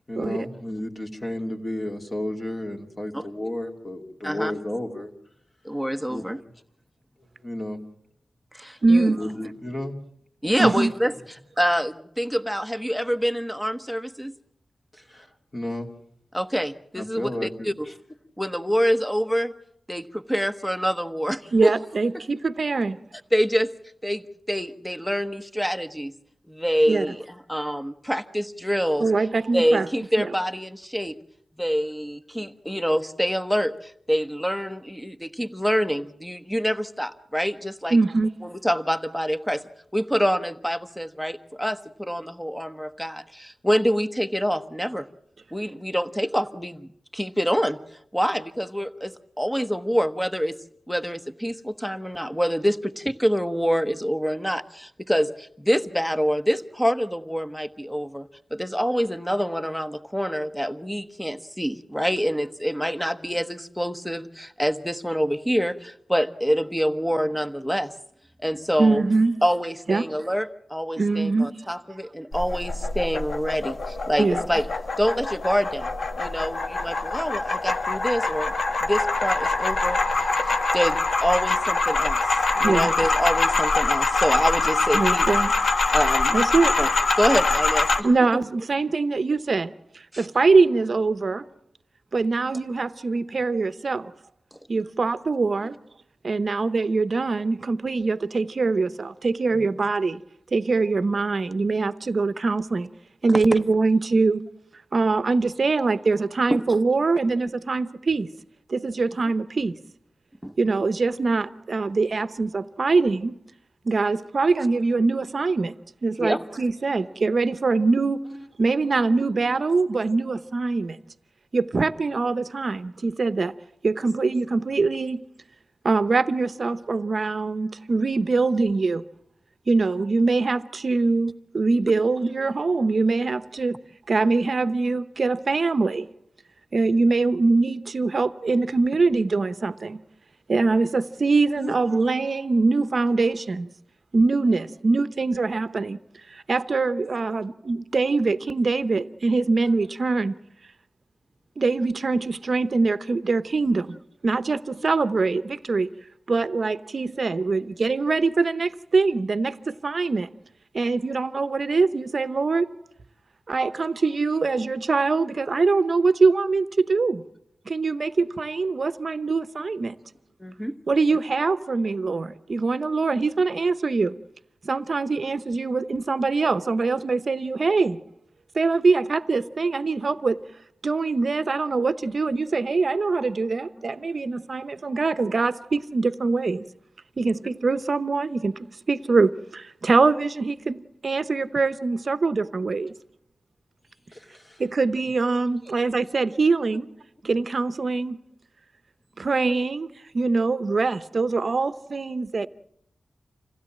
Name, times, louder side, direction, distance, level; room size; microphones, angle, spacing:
voice 1, 0.1-5.1 6.1-6.3 7.2-7.8 8.7-8.8 9.2-10.0 10.6-10.8 14.9-15.9 16.9-17.9 32.3-32.5 73.5-73.6 99.5-99.7 118.3-118.5 141.5-141.7 183.8-184.0 194.1-194.6, left 1 dB, 30° left, 2.7 m, -33 dB
voice 2, 5.6-6.4 8.5-9.1 10.4-11.1 11.6-14.3 16.3-17.3 17.6-17.9 18.4-19.6 19.9-21.7 23.3-23.7 24.0-26.1 26.5-29.1 29.5-31.2 31.6-38.0 38.4-39.6 39.9-45.1 45.5-47.8 48.1-50.6 50.9-67.9 68.4-69.0 69.4-74.7 75.0-78.5 78.8-82.2 82.5-85.3 85.9-86.3 86.8-86.9 87.2-88.1 90.1-90.3 106.5-106.6 109.2-109.3 110.4-110.8 116.2-116.4 170.4-170.8, equal, 5° left, 1.1 m, -26 dB
voice 3, 8.8-9.2 10.6-10.9 21.5-23.0 26.9-27.1 29.0-29.9 30.2-30.3 37.9-38.4 68.8-69.4 69.9-70.1 71.0-71.6 74.2-74.4 82.6-82.9 84.9-85.5 86.3-86.8 88.0-89.7 90.2-91.5 92.1-94.1 94.7-95.8 96.2-100.2 100.5-102.9 103.2-104.4 104.9-108.3 108.7-109.8 110.6-113.4 113.8-115.7 116.0-118.3 118.6-121.0 121.5-123.5 123.8-125.3 125.8-129.0 129.7-133.8 134.1-136.1 136.7-140.0 140.5-143.7 144.1-146.0 146.3-150.4 151.6-153.9 154.2-155.9 156.3-160.3 160.7-162.7 163.5-167.2 167.7-170.0 170.9-174.2 174.6-178.0 178.5-180.4 180.8-186.7 187.2-192.9 194.6-196.9 197.2-198.2 199.2-199.9 200.1-202.5, right 3 dB, 55° right, 0.8 m, -23 dB
sound 1, 72.3-88.0, left 3 dB, 65° left, 1.4 m, -24 dB
26.5 x 16.0 x 7.4 m
wide cardioid pair, 95°, 0 cm